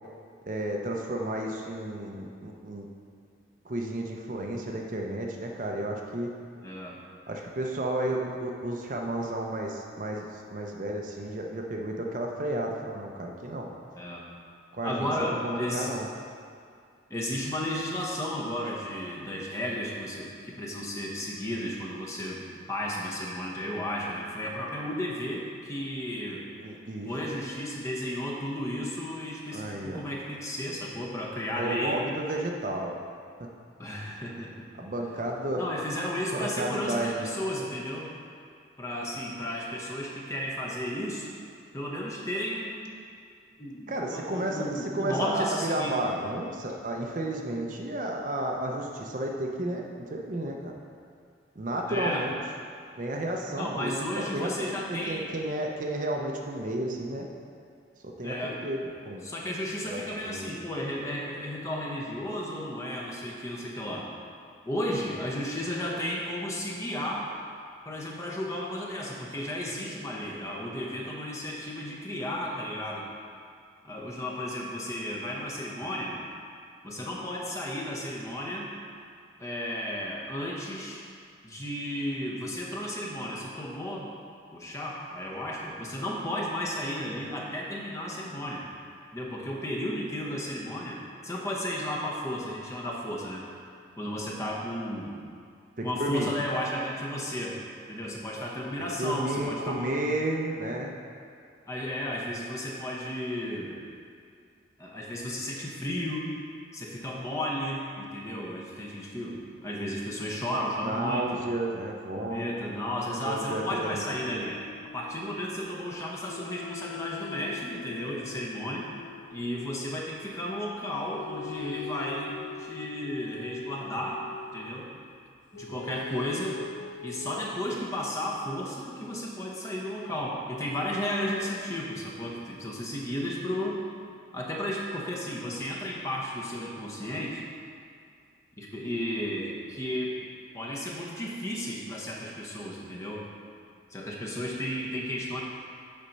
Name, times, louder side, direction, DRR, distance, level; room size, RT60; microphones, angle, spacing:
voice 1, 0.5-2.9 3.6-6.3 7.3-13.7 14.7-16.1 26.6-27.4 29.5-30.1 31.5-33.0 33.4-33.5 34.8-35.6 36.3-37.3 43.9-50.7 51.6-52.3 53.0-57.3 58.2-59.3 59.8-60.6 95.8-96.3 99.0-100.9 110.8-112.5 113.2-114.4, right 1 dB, 45° right, 1 dB, 0.6 m, -32 dB
voice 2, 6.6-7.0 14.0-14.2 14.8-15.9 17.1-26.5 27.0-32.0 33.8-34.5 35.6-38.1 38.8-41.3 41.7-43.0 43.6-45.9 51.9-52.3 53.6-55.3 58.2-58.6 59.2-64.1 64.6-67.3 67.9-73.0 73.8-76.2 76.8-78.7 79.4-81.1 81.4-84.1 84.5-88.6 89.1-93.4 94.0-95.1 95.8-97.6 97.9-99.9 101.7-103.8 104.8-106.3 106.7-111.4 112.2-114.6 114.9-118.9 119.3-124.3 124.5-125.0 125.5-126.6 127.0-133.8 134.3-137.4 138.6-140.1 140.5-143.3 143.9-145.4, left 1 dB, 15° left, -3 dB, 0.8 m, -33 dB
sound 1, 114.2-115.6 116.3-120.1 121.1-124.8 125.5-127.5, left 6 dB, 85° left, 0.3 m, -42 dB
8.4 x 4.3 x 5.3 m, 2.3 s
head